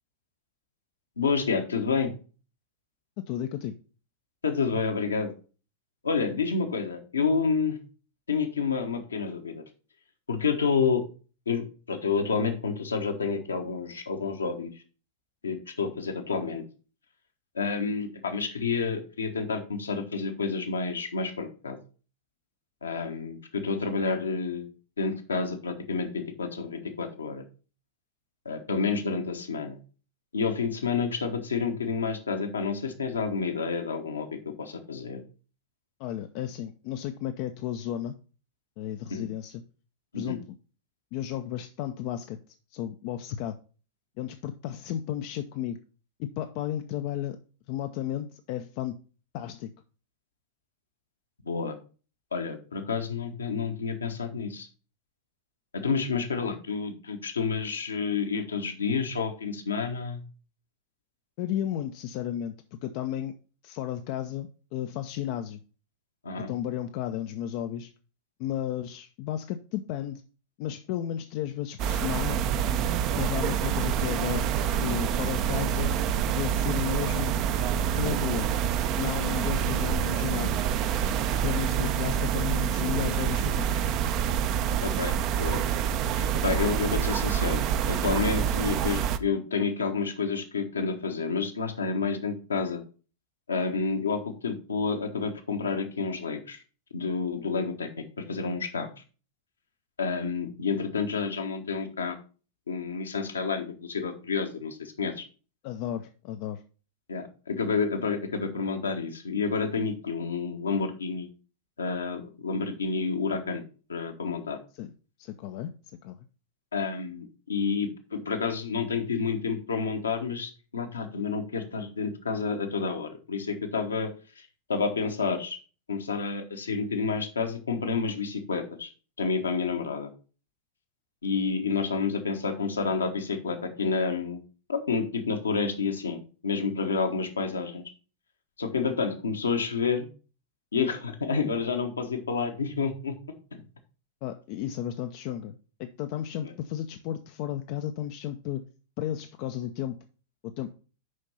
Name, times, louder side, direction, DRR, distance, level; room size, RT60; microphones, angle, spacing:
voice 1, 1.2-2.1 4.4-5.3 6.0-7.8 8.3-9.6 10.3-11.0 11.5-14.7 15.4-16.6 17.5-21.8 22.8-24.7 25.0-27.4 28.4-29.8 30.3-35.2 39.1-39.3 40.1-40.4 51.4-51.8 52.3-54.7 55.7-60.2 66.2-66.5 84.8-85.6 86.1-87.6 87.9-92.8 93.5-96.6 96.9-98.9 100.0-102.2 102.7-105.2 107.1-111.3 111.8-113.6 113.9-114.6 116.7-124.1 124.4-125.6 125.9-128.9 129.2-130.1 131.2-134.4 134.7-137.8 138.6-140.1 140.7-143.2 143.5-143.6 146.4-146.5, left 5 dB, 75° left, 5 dB, 1.3 m, -29 dB
voice 2, 3.3-3.7 36.0-38.1 38.8-39.6 40.2-40.4 41.1-42.4 42.7-43.6 44.2-45.8 46.2-47.4 47.7-49.0 49.3-49.7 61.4-63.4 63.6-65.6 66.5-67.9 68.4-70.2 70.6-72.4 73.2-74.5 74.8-75.9 76.4-77.4 78.0-78.5 79.0-80.7 81.4-83.7 105.6-106.6 114.7-114.9 115.2-116.2 144.2-148.6 149.0-150.0 150.4-150.7, left 11 dB, 45° left, 8 dB, 0.5 m, -33 dB
sound 1, 71.8-89.2, right 9 dB, 40° right, 0.6 m, -27 dB
6.4 x 5.3 x 5.5 m, 0.36 s
figure-of-eight pair, 90°, 0 cm